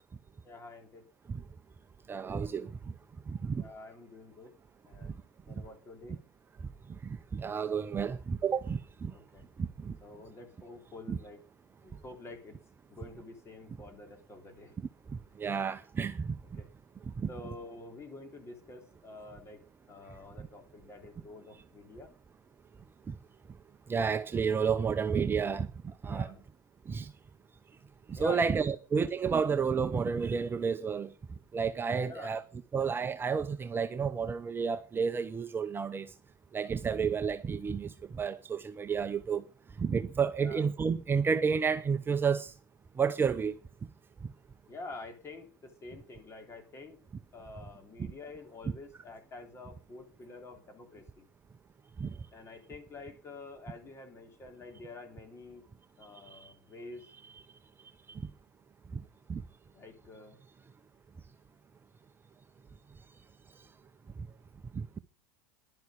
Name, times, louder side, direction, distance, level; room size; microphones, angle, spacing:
voice 1, 0.4-1.0 3.5-4.5 4.8-5.2 5.4-6.2 9.1-9.4 10.0-11.4 11.8-12.6 12.9-14.7 16.6-16.7 17.3-19.6 19.9-22.1 26.0-26.4 28.1-28.8 32.0-32.4 40.4-40.7 44.7-47.0 47.3-51.3 52.3-55.6 55.9-57.1 59.7-60.4, left 2 dB, 25° left, 3.4 m, -48 dB
voice 2, 2.1-2.7 3.3-3.6 7.0-9.1 9.6-9.9 11.1-11.2 15.4-16.4 17.2-17.3 23.9-25.7 26.0-26.3 26.9-27.1 28.1-31.1 31.5-32.4 32.7-36.1 36.5-39.4 39.8-42.5 43.0-43.6 48.0-48.1 52.0-52.1 56.3-56.4 57.3-57.4 58.1-58.2 59.3-59.4 64.7-64.9, right 6 dB, 20° right, 0.7 m, -31 dB
11.0 x 10.5 x 5.1 m
hypercardioid pair, 95°, 10 cm